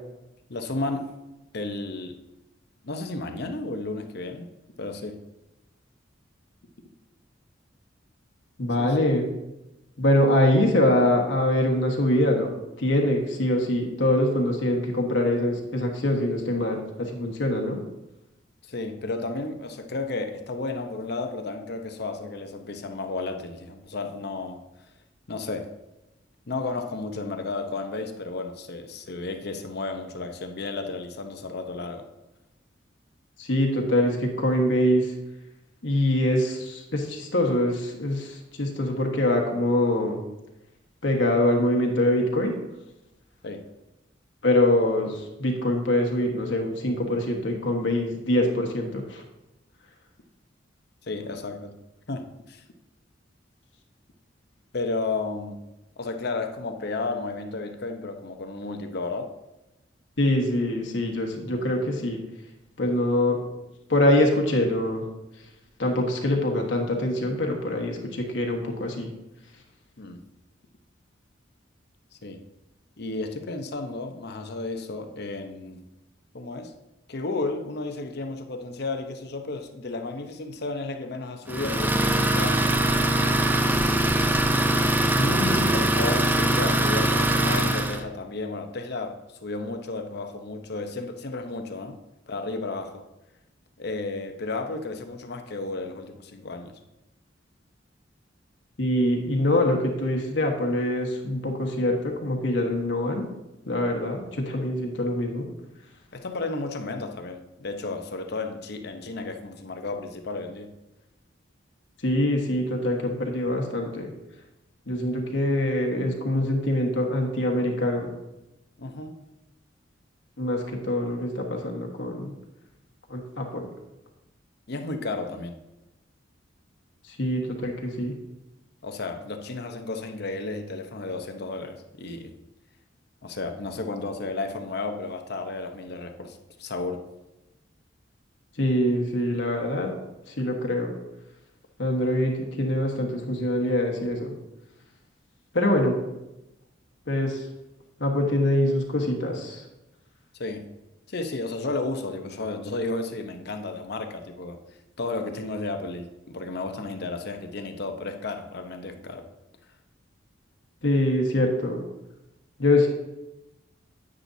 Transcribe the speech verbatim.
La suman el... No sé si mañana o el lunes que viene, pero sí. Sí, sí. Vale. Bueno, ahí se va a ver una subida, ¿no? Tiene, sí o sí, todos los fondos tienen que comprar esa, esa acción, si no estoy mal. Así funciona, ¿no? Sí, pero también, o sea, creo que está bueno por un lado, pero también creo que eso hace que el S and P sea más volátil, digamos. O sea, no, no sé. No conozco mucho el mercado de Coinbase, pero bueno, se, se ve que se mueve mucho la acción. Viene lateralizando hace rato largo. Sí, total, es que Coinbase, y es, es chistoso, es, es chistoso porque va como pegado al movimiento de Bitcoin, Sí, pero Bitcoin puede subir, no sé, un cinco por ciento y Coinbase diez por ciento. sí, exacto. Pero, o sea, claro, es como pegado al movimiento de Bitcoin, pero como con un múltiplo, ¿verdad? Sí, sí, sí, yo, yo creo que sí. Pues no, por ahí escuché, no, tampoco es que le ponga tanta atención, pero por ahí escuché que era un poco así. Mm, sí. Y estoy pensando, más allá de eso, en... ¿Cómo es? Que Google, uno dice que tiene mucho potencial y qué sé yo, pero de la Magnificent Seven es la que menos ha subido en el último año. Magnificent Seven siempre ha subido mucho, Tesla también. Bueno, Tesla subió mucho, después bajó mucho, es- siempre, siempre es mucho, ¿no? Para arriba y para abajo. Eh, pero Apple creció mucho más que Google en los últimos cinco años. Y, y no, lo que tú dices de Apple es un poco cierto, como que ya no innovan, la verdad, yo también siento lo mismo. Están perdiendo mucho en ventas también. De hecho, sobre todo en, Chi- en China, que es como su mercado principal hoy en día. Sí, sí, total, que han perdido bastante. Yo siento que es como un sentimiento antiamericano, Ujú. más que todo lo que está pasando con, con Apple. Y es muy caro también. Sí, total que sí. O sea, los chinos hacen cosas increíbles y teléfonos de doscientos dólares. Y, o sea, no sé cuánto va a ser el iPhone nuevo, pero va a estar arriba de los mil dólares por seguro. Sí, sí, la verdad, sí lo creo. Android tiene bastantes funcionalidades y eso. Pero bueno, pues Apple tiene ahí sus cositas. Sí, sí, sí, o sea, yo lo uso, tipo, yo, yo digo eso y me encanta la marca, tipo, todo lo que tengo es de Apple, y- porque me gustan las integraciones que tiene y todo, pero es caro, realmente es caro. Sí, cierto. Yo,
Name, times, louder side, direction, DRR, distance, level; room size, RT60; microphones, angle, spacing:
voice 1, 0.5-1.2 1.5-2.2 2.8-4.5 4.8-5.2 8.8-9.1 18.6-24.6 25.3-25.7 26.5-32.1 43.4-43.7 51.0-51.8 52.1-52.6 54.7-55.6 56.0-59.3 70.0-70.3 72.2-72.4 73.0-75.8 76.3-76.7 77.1-82.7 85.5-92.0 92.3-93.0 93.8-96.7 106.1-110.7 118.8-119.1 124.7-125.6 128.8-132.3 133.2-137.1 150.3-150.7 151.1-154.6 155.0-159.2, left 3 dB, 60° left, 6 dB, 0.8 m, -33 dB
voice 2, 8.6-9.3 10.0-12.5 12.8-17.8 33.4-35.1 35.8-40.2 41.0-42.5 44.4-49.2 60.2-62.2 62.8-63.4 63.9-65.0 65.8-69.1 85.1-86.1 98.8-103.3 103.6-105.5 112.0-114.1 114.9-118.1 120.4-122.3 123.1-123.7 127.1-128.1 138.6-139.9 140.3-140.9 141.8-144.3 145.5-146.0 147.1-147.5 148.0-149.6 160.8-161.8 162.6-162.9, left 1 dB, 75° left, 1 dB, 1.4 m, -24 dB
Idling, 81.5-88.0, right 1 dB, 10° right, 0.5 m, -22 dB
10.0 x 8.8 x 2.7 m, 0.97 s
head